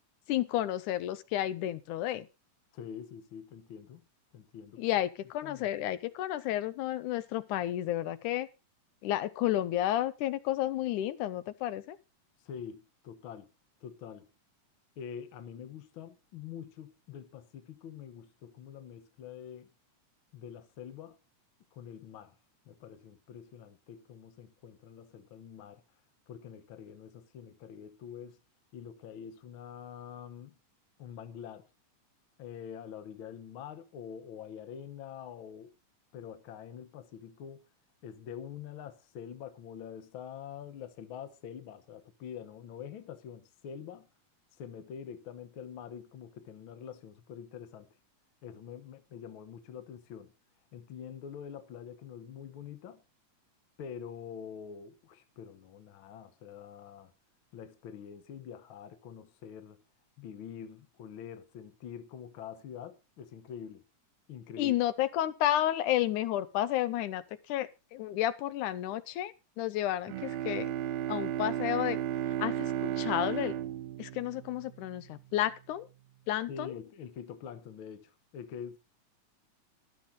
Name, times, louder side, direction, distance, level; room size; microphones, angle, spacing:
voice 1, 0.3-2.3 4.8-8.5 9.0-12.0 64.6-67.2 67.5-70.7 71.1-72.0 72.4-73.5 74.0-75.9 76.3-76.7, left 13 dB, 80° left, 2.3 m, -31 dB
voice 2, 2.7-4.0 4.3-4.9 5.4-5.7 12.4-13.5 13.8-14.3 15.0-19.7 20.3-21.2 21.7-22.3 22.6-25.8 26.3-28.4 28.7-30.5 31.0-31.7 32.4-35.7 36.1-37.6 38.0-44.1 44.6-47.9 48.4-50.3 50.7-53.0 53.8-57.1 57.5-59.8 60.2-63.8 64.3-64.8 76.5-78.8, left 8 dB, 60° left, 1.5 m, -45 dB
Bowed string instrument, 70.1-75.0, right 11 dB, 70° right, 1.8 m, -34 dB
13.5 x 11.5 x 3.8 m
omnidirectional pair, 3.5 m